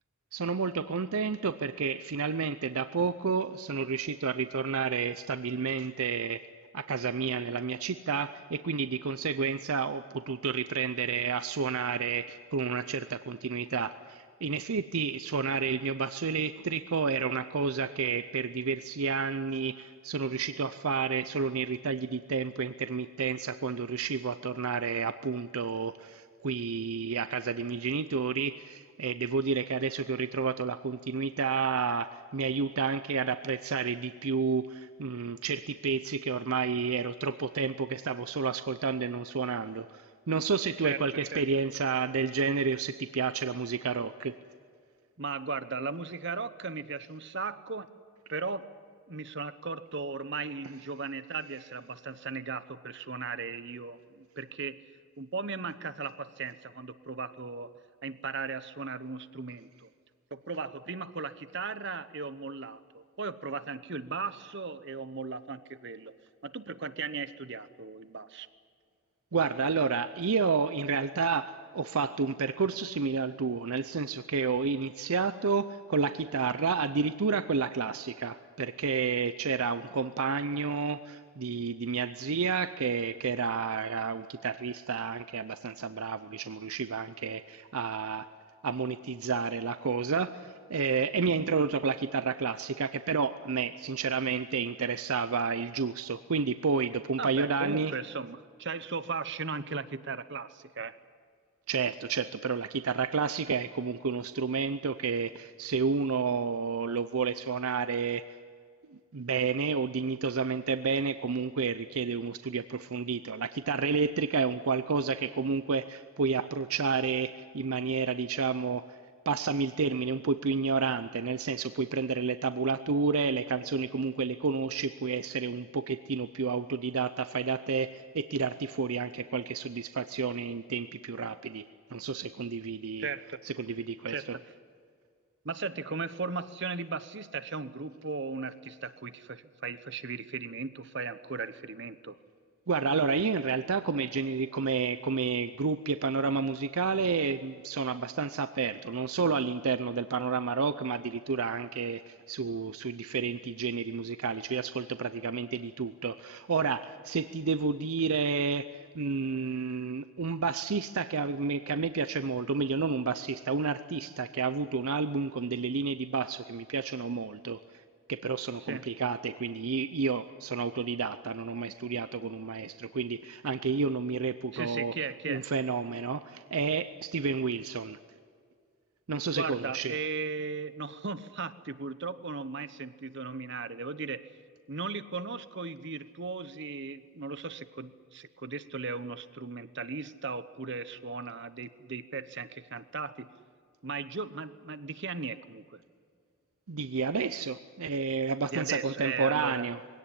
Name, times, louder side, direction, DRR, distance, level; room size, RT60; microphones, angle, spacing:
voice 1, 0.3-6.4 6.7-44.3 69.3-88.3 88.6-97.9 101.7-108.2 109.1-119.0 119.3-131.6 131.9-133.1 133.4-134.2 142.7-167.6 168.1-174.9 175.3-178.0 179.1-180.0 196.7-199.8, right 5 dB, 90° right, 12 dB, 0.7 m, -30 dB
voice 2, 45.2-47.9 48.3-48.7 49.1-54.8 55.2-57.7 58.0-59.9 60.3-66.1 66.4-68.5 97.2-101.0 133.0-133.4 134.1-134.4 135.4-142.2 168.7-168.8 174.5-175.5 179.3-184.2 184.7-193.3 193.8-195.8 198.5-199.8, right 4 dB, 55° right, 14 dB, 1.0 m, -37 dB
22.0 x 17.5 x 9.9 m, 2.1 s
head